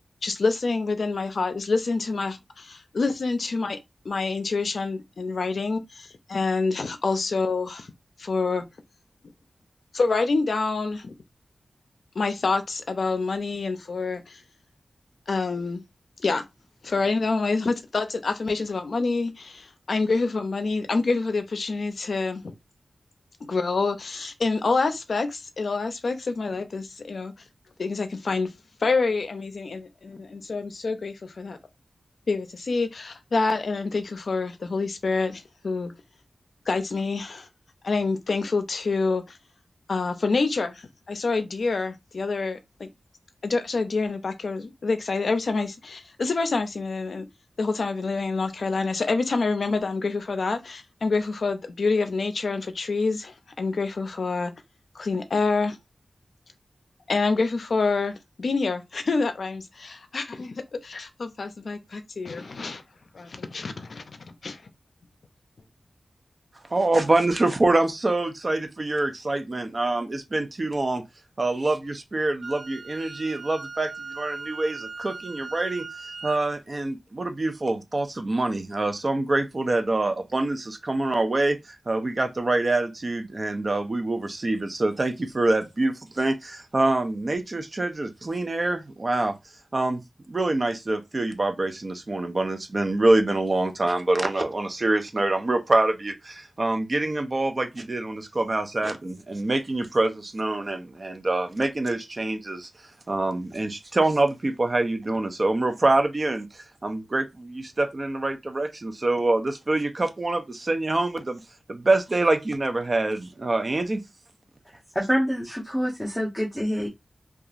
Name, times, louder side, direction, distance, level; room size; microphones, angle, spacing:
voice 1, 0.2-3.8 4.0-7.9 8.2-8.6 9.9-11.1 12.2-14.4 15.3-15.8 16.2-16.4 16.8-22.5 23.4-27.3 27.8-28.5 28.8-31.6 32.3-35.9 36.7-37.5 37.8-39.4 39.9-42.9 43.4-47.3 47.6-54.5 54.9-55.8 57.1-62.8 63.1-64.0 64.4-64.6, left 3 dB, 70° left, 0.4 m, -27 dB
voice 2, 66.7-71.0 71.4-75.8 76.2-81.6 81.9-89.4 89.7-90.0 90.3-102.7 103.1-111.4 111.7-114.0, right 2 dB, 40° right, 0.5 m, -25 dB
Wind instrument woodwind instrument, 72.4-76.4, right 4 dB, 80° right, 0.8 m, -39 dB
voice 3, 114.9-116.9, equal, ahead, 0.7 m, -26 dB
2.8 x 2.3 x 2.4 m
wide cardioid pair, 110°, 0 cm